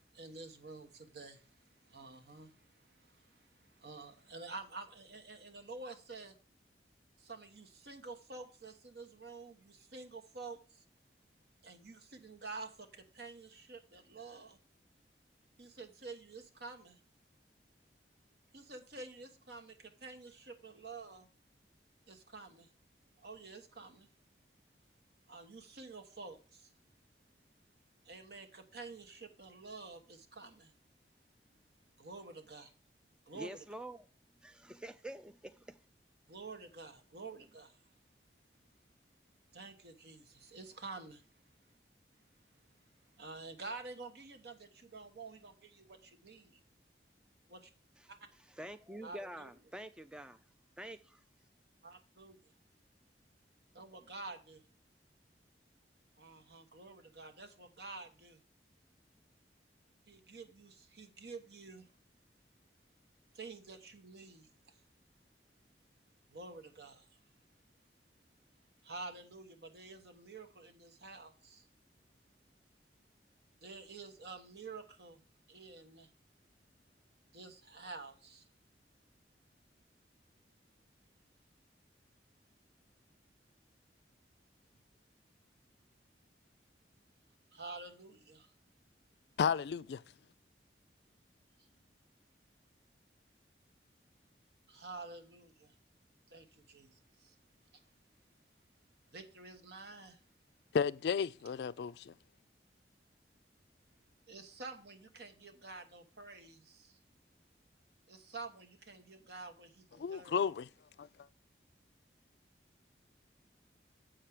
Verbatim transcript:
in this room today. Uh-huh. Uh, and, I'm, I'm, and, and the Lord said, some of you single folks that's in this room, you single folks, and you seeking God for companionship and love, he said, tell you it's coming. He said, tell you it's coming. Companionship and love is coming. Oh, yeah, it's coming. Uh, you single folks, amen, companionship and love is coming. Glory to God. Glory yes, to Lord. God. Glory to God. Glory to God. Thank you, Jesus. It's coming. Uh, and God ain't going to give you nothing that you don't want. He's going to give you what you need. What you, Thank you, God. God. Thank you, God. Thank you. Hallelujah. That's what God do. Uh-huh. Glory to God. That's what God do. He give you, he give you things that you need. Glory to God. Hallelujah. But there is a miracle in this house. There is a miracle in this house. Hallelujah. Hallelujah. Hallelujah. Thank you, Jesus. Victory is mine. Today, what a bullshit. It's something when you can't give God no praise. It's something when you can't give God what He's doing. Ooh, glory. Okay.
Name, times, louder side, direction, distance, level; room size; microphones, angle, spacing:
voice 1, 0.1-6.4 7.2-10.8 11.6-14.6 15.6-17.0 18.5-21.3 22.1-22.7 23.2-24.1 25.3-26.7 28.0-30.7 32.0-32.7 33.3-33.7 36.3-37.8 39.5-41.2 43.2-46.6 47.5-47.7 49.0-49.5 51.8-52.5 53.7-54.6 56.2-58.4 60.1-61.9 63.3-64.8 66.3-67.2 68.8-71.7 73.6-75.2 75.5-76.1 77.3-78.5 87.5-88.5 91.6-91.7 94.7-95.8 96.3-97.4 97.7-97.8 99.1-100.2 104.3-107.0 108.1-110.5, right 3 dB, 65° right, 1.2 m, -49 dB
voice 2, 33.3-34.0 34.4-35.8 48.6-50.4 50.8-51.2, right 1 dB, 5° right, 0.4 m, -47 dB
voice 3, 89.4-90.0 100.7-102.1 110.0-110.7 111.0-111.1, left 6 dB, 70° left, 0.3 m, -33 dB
7.6 x 5.8 x 4.8 m
head